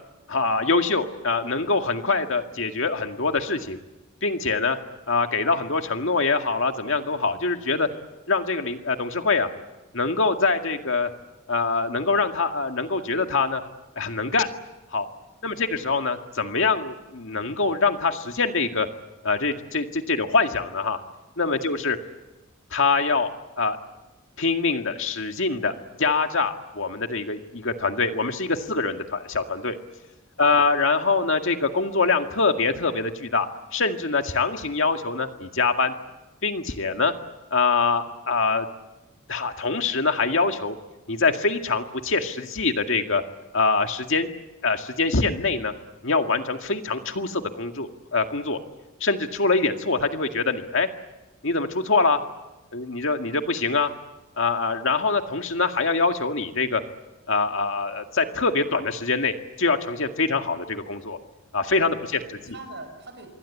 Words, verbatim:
啊优秀啊，能够很快的解决很多的事情，并且呢啊给到很多承诺也好了，怎么样都好，就是觉得让这个领呃董事会啊能够在这个呃能够让他呃能够觉得他呢很能干。好，那么这个时候呢，怎么样能够让他实现这个呃这这这这种幻想呢？哈，那么就是他要啊。呃拼命的、使劲的压榨我们的这个一个团队，我们是一个四个人的团小团队，呃，然后呢，这个工作量特别特别的巨大，甚至呢强行要求呢你加班，并且呢，啊、呃、啊，他、呃、同时呢还要求你在非常不切实际的这个呃时间呃时间线内呢，你要完成非常出色的工作呃工作，甚至出了一点错，他就会觉得你哎你怎么出错了？你这你这不行啊！啊啊，然后呢，同时呢，还要要求你这个啊啊，在特别短的时间内就要呈现非常好的这个工作啊，非常的不切实际。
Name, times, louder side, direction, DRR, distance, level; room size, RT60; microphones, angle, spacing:
voice 1, 0.3-3.8 4.2-4.8 5.1-7.9 8.3-9.5 9.9-11.1 11.5-13.6 14.0-14.5 14.9-15.1 15.4-18.9 19.2-21.0 21.4-22.0 22.7-23.8 24.4-25.7 26.0-29.8 30.4-33.5 33.7-35.9 36.4-37.1 37.5-38.7 39.3-40.8 41.1-43.2 43.5-44.3 44.6-45.7 46.0-48.6 49.0-50.9 51.4-52.2 52.7-53.9 54.4-56.8 57.3-61.2 61.5-62.2, left 4 dB, 65° left, 5 dB, 2.0 m, -24 dB
voice 2, 62.1-63.3, right 2 dB, 55° right, 6 dB, 6.2 m, -43 dB
26.5 x 23.0 x 8.5 m, 1.1 s
head